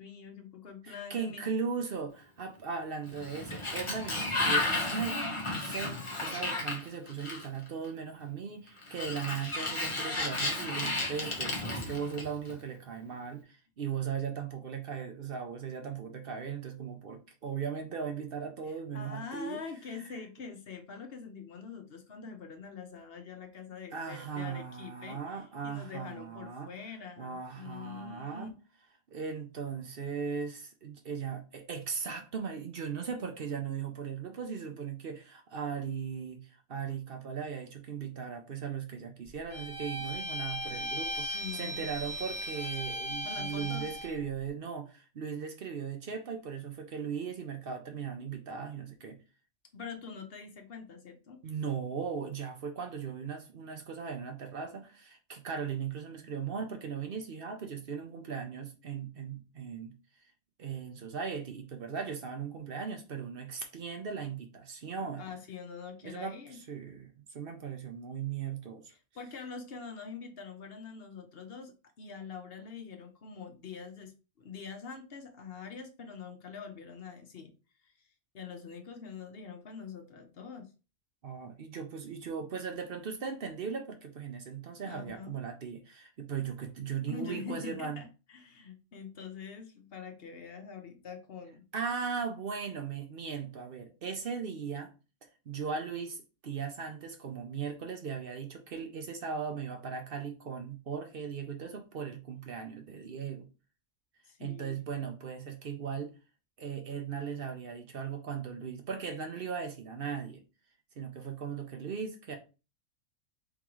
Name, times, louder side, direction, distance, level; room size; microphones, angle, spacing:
voice 1, 0.0-1.5 18.7-28.5 41.3-41.9 43.2-43.9 49.7-51.4 65.2-66.6 68.9-77.5 77.8-77.9 78.3-80.7 84.8-85.4 87.1-91.6 104.3-104.8, left 5 dB, 55° left, 0.9 m, -44 dB
voice 2, 0.8-19.6 20.0-20.1 23.9-26.7 27.2-28.5 29.1-49.2 51.4-60.0 60.6-65.2 66.0-68.9 81.2-88.0 91.7-94.9 95.5-96.2 96.4-103.5 104.4-106.1 106.6-110.4 111.0-112.4, right 6 dB, 55° right, 0.8 m, -38 dB
Sliding door, 3.0-7.7 8.8-12.5, left 2 dB, 25° left, 1.1 m, -33 dB
Bowed string instrument, 39.5-44.1, equal, 10° right, 2.4 m, -37 dB
3.8 x 3.6 x 3.1 m
omnidirectional pair, 1.3 m